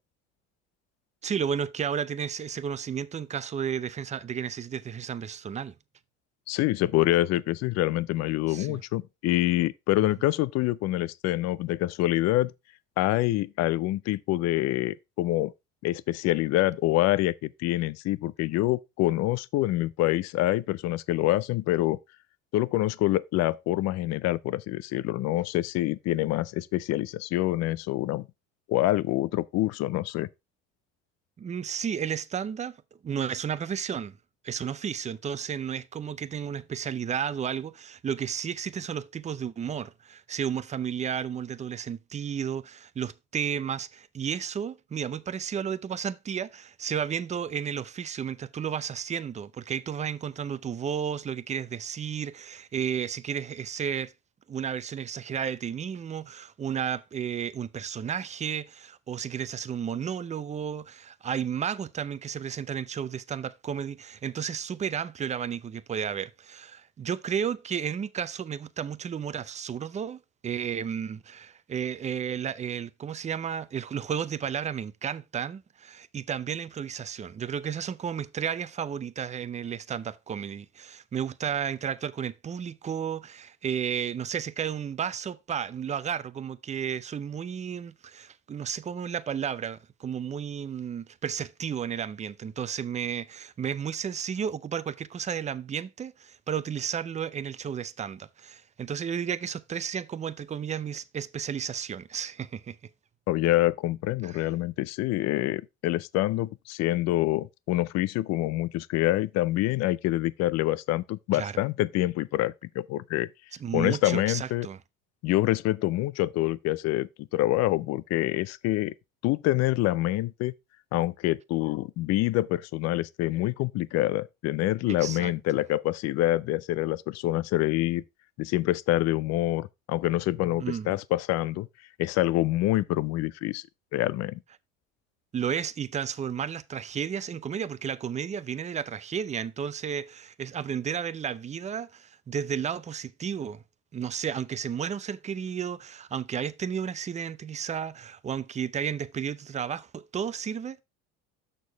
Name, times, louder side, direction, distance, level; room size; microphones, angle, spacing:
voice 1, 1.2-5.7 8.5-8.8 31.4-32.8 33.0-34.2 34.4-54.1 54.5-102.8 104.2-104.4 111.3-111.6 113.6-114.8 124.9-125.6 130.6-131.0 135.3-143.6 143.9-150.8, right 8 dB, 20° right, 0.5 m, -33 dB
voice 2, 6.5-12.5 13.0-15.5 15.8-22.0 22.5-28.3 28.7-30.3 103.3-113.3 113.7-114.7 115.2-118.9 119.2-120.5 120.9-128.0 128.4-131.7 132.0-133.6 133.9-134.4, left 16 dB, 55° left, 0.5 m, -26 dB
6.6 x 6.3 x 3.3 m
supercardioid pair, 90°, 32 cm